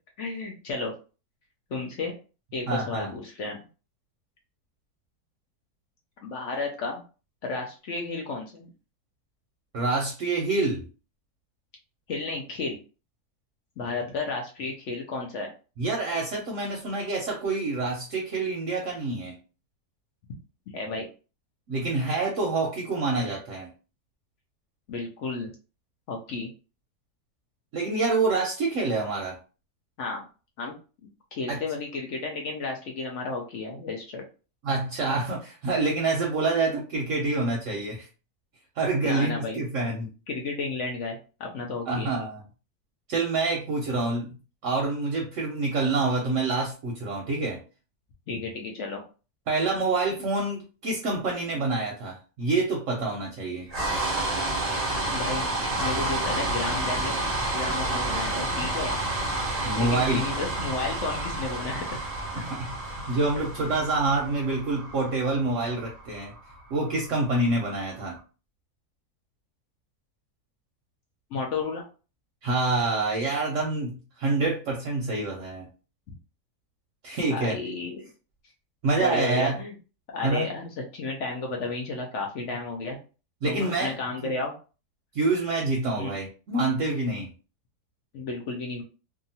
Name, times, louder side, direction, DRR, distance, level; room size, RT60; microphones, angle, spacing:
voice 1, 0.2-0.9 1.7-2.1 2.5-3.6 6.2-7.0 7.4-8.7 12.1-12.8 13.8-15.5 20.7-21.1 24.9-25.5 26.1-26.5 30.0-30.2 30.6-30.7 31.3-34.2 39.0-39.6 40.3-42.1 48.3-49.0 55.1-55.4 55.7-57.2 57.5-58.9 59.8-62.0 62.4-62.5 71.3-71.8 77.3-78.0 79.0-79.7 80.1-83.0 83.4-84.5 86.0-86.1 88.1-88.8, left 3 dB, 65° left, 1 dB, 0.8 m, -32 dB
voice 2, 2.7-3.1 9.7-10.8 15.8-19.4 21.7-23.7 27.7-29.4 31.5-31.6 34.6-38.1 38.8-40.1 41.9-42.4 43.1-44.3 44.6-47.6 49.5-53.7 59.6-60.2 62.4-62.7 63.0-66.3 66.7-68.2 72.4-75.7 77.0-77.6 78.8-79.6 80.2-80.5 83.4-83.9 85.1-87.3, right 3 dB, 65° right, 0 dB, 0.9 m, -27 dB
sound 1, 53.7-67.8, right 2 dB, 35° right, 0.7 m, -30 dB
2.8 x 2.4 x 2.7 m, 0.34 s
omnidirectional pair, 1.7 m